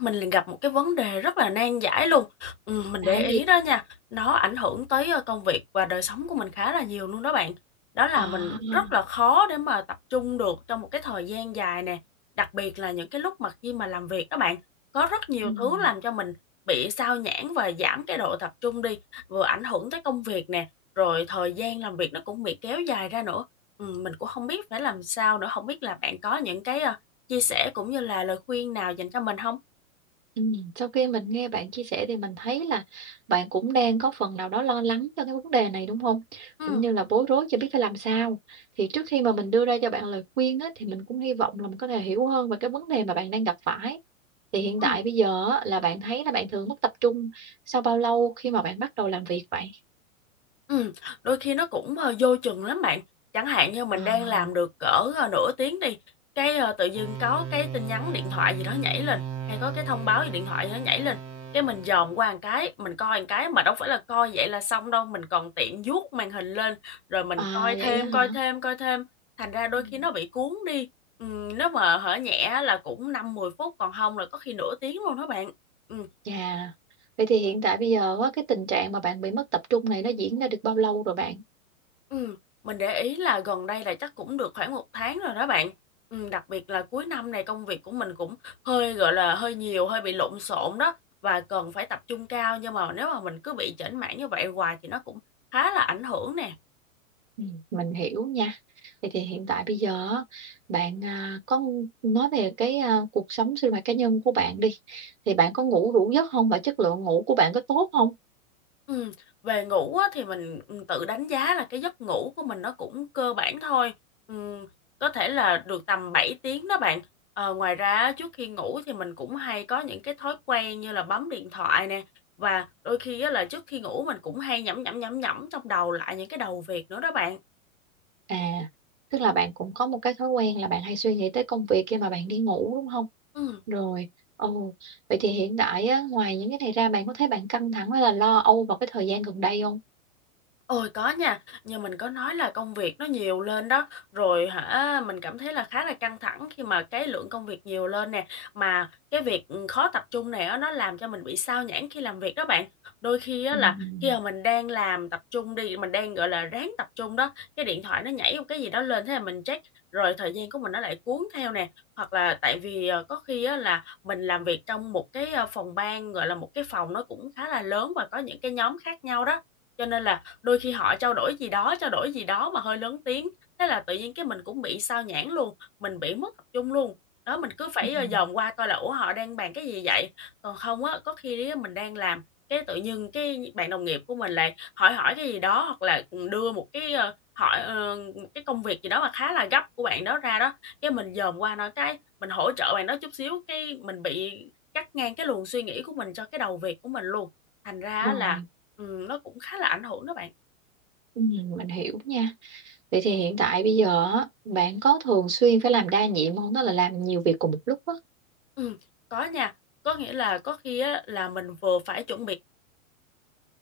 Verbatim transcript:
Mình liền gặp một cái vấn đề rất là nan giải luôn. Ừm, mình Là để cái gì? ý đó nha, nó ảnh hưởng tới, ơ, công việc và đời sống của mình khá là nhiều luôn đó bạn. Đó là mình rất À! là khó để mà tập trung được trong một cái thời gian dài nè, đặc biệt là những cái lúc mà khi mà làm việc đó bạn. Có rất nhiều thứ Ừm. làm cho mình bị xao nhãng và giảm cái độ tập trung đi, vừa ảnh hưởng tới công việc nè, rồi thời gian làm việc nó cũng bị kéo dài ra nữa. Ừm, mình cũng hông biết phải làm sao nữa, hổng biết là bạn có những cái, ơ, chia sẻ cũng như là lời khuyên nào dành cho mình hông? Ừm, sau khi mình nghe bạn chia sẻ thì mình thấy là bạn cũng đang có phần nào đó lo lắng cho cái vấn đề này, đúng hông? Cũng Ừm. như là bối rối chưa biết phải làm sao. Thì trước khi mà mình đưa ra cho bạn lời khuyên á, thì mình cũng hy vọng là mình có thể hiểu hơn về cái vấn đề mà bạn đang gặp phải. Thì hiện Ừm. tại bây giờ á, là bạn thấy là bạn thường mất tập trung sau bao lâu khi mà bạn bắt đầu làm việc vậy? Ừm, đôi khi nó cũng, ơ, vô chừng lắm bạn. Chẳng hạn như mình đang À. làm được cỡ, ơ, nửa tiếng đi, cái, ơ, tự dưng có cái tin nhắn điện thoại gì đó nhảy lên, hay có cái thông báo gì điện thoại gì đó nhảy lên, cái mình dòm qua một cái, mình coi một cái mà đâu phải là coi vậy là xong đâu, mình còn tiện vuốt màn hình lên, rồi mình À, coi vậy á thêm, coi hả? thêm, coi thêm, thành ra đôi khi Ừm. nó bị cuốn đi. Ừm, nếu mà hở nhẹ á là cũng năm mười phút, còn hông là có khi nửa tiếng luôn đó bạn. Ừm. Chà! Vậy thì hiện tại bây giờ á, cái tình trạng mà bạn bị mất tập trung này nó diễn ra được bao lâu rồi bạn? Ừm, mình để ý là gần đây là chắc cũng được khoảng một tháng rồi đó bạn. Ừm, đặc biệt là cuối năm này công việc của mình cũng hơi, gọi là, hơi nhiều, hơi bị lộn xộn đó, và cần phải tập trung cao, nhưng mà nếu mà mình cứ bị chểnh mảng như vậy hoài thì nó cũng khá là ảnh hưởng nè. Ừm, mình hiểu nha. Vậy thì hiện tại bây giờ á, bạn, à, có nói về cái, a, cuộc sống sinh hoạt cá nhân của bạn đi, thì bạn có ngủ đủ giấc hông và chất lượng ngủ của bạn có tốt hông? Ừm, về ngủ á thì mình, ừm, tự đánh giá là cái giấc ngủ của mình nó cũng cơ bản thôi, ừm, có thể là được tầm bảy tiếng đó bạn. Ờ, ngoài ra á, trước khi ngủ thì mình cũng hay có những cái thói quen như là bấm điện thoại nè, và đôi khi á là trước khi ngủ mình cũng hay nhẩm, nhẩm, nhẩm, nhẩm trong đầu lại những cái đầu việc nữa đó bạn. À, tức là bạn cũng có một cái thói quen là bạn hay suy nghĩ tới công việc khi mà bạn đi ngủ, đúng hông? Ừm. Rồi, ừ, vậy thì hiện tại á, ngoài những cái này ra bạn có thấy bạn căng thẳng hay là lo âu vào cái thời gian gần đây hông? Ôi, có nha, như mình có nói là công việc nó nhiều lên đó, rồi hả, mình cảm thấy là khá là căng thẳng khi mà cái lượng công việc nhiều lên nè. Mà cái việc, ừm, khó tập trung này á, nó làm cho mình bị xao nhãng khi làm việc đó bạn. Đôi khi á là khi Ừm. mà mình đang làm tập trung đi, mình đang, gọi là, ráng tập trung đó, cái điện thoại nó nhảy một cái gì đó lên, thế là mình check, rồi thời gian của mình nó lại cuốn theo nè. Hoặc là tại vì, ờ, có khi á là mình làm việc trong một cái, ơ, phòng ban, gọi là, một cái phòng nó cũng khá là lớn và có những cái nhóm khác nhau đó, cho nên là đôi khi họ trao đổi gì đó, trao đổi gì đó mà hơi lớn tiếng, thế là tự nhiên cái mình cũng bị xao nhãng luôn, mình bị mất tập trung luôn. Đó, mình cứ phải, ơ, Ừm. dòm qua coi là "Ủa, họ đang bàn cái gì vậy?" Còn không á, có khi á mình đang làm, cái tự dưng cái bạn đồng nghiệp của mình lại hỏi hỏi cái gì đó, hoặc là, ừm, đưa một cái, ơ, hỏi ờ, một cái công việc gì đó mà khá là gấp của bạn đó ra đó, cái mình dòm qua nó cái, mình hỗ trợ bạn đó chút xíu, cái mình bị cắt ngang cái luồng suy nghĩ của mình cho cái đầu việc của mình luôn. Thành ra á là, Rồi. ừm, nó cũng khá là ảnh hưởng đó bạn. Ừm, mình hiểu nha. Vậy thì hiện tại bây giờ á, bạn có thường xuyên phải làm đa nhiệm hông? Tức là làm nhiều việc cùng một lúc á. Ừm, có nha. Có nghĩa là có khi á là mình vừa phải chuẩn bị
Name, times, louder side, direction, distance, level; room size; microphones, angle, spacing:
voice 1, 0.0-3.8 4.1-7.5 7.9-9.8 10.1-12.0 12.4-14.6 14.9-16.4 16.7-20.7 21.0-23.5 23.8-27.0 27.3-29.6 36.6-36.9 44.8-45.0 50.7-53.0 53.3-56.0 56.4-59.2 59.5-61.2 61.5-69.1 69.4-70.9 71.2-75.5 75.9-76.1 82.1-82.4 82.6-85.7 86.1-90.9 91.2-95.2 95.5-96.5 108.9-109.1 109.4-113.9 114.3-114.7 115.0-117.0 117.4-122.0 122.4-127.4 133.3-133.6 140.7-152.7 153.0-153.7 154.0-159.6 159.9-161.7 162.0-169.4 169.8-173.3 173.6-175.5 175.8-176.9 177.3-182.2 182.5-197.3 197.6-198.4 198.8-200.3 208.6-208.8 209.1-209.5 209.8-212.3, left 8 dB, 55° left, 1.1 m, -28 dB
voice 2, 3.0-3.4 8.2-8.9 15.4-15.9 30.4-38.4 38.8-44.0 44.5-46.7 47.0-49.7 53.9-54.5 67.4-68.4 69.8-70.0 76.3-76.7 77.2-81.4 97.4-98.6 99.0-108.1 128.3-128.7 129.1-133.1 133.7-134.1 134.4-139.8 153.5-154.1 177.9-178.2 198.0-198.4 201.2-202.6 202.9-208.0, right 5 dB, 55° right, 1.2 m, -26 dB
sound 1, 56.9-62.2, right 9 dB, 15° right, 0.4 m, -35 dB
2.4 x 2.3 x 4.0 m
figure-of-eight pair, 105°, 41 cm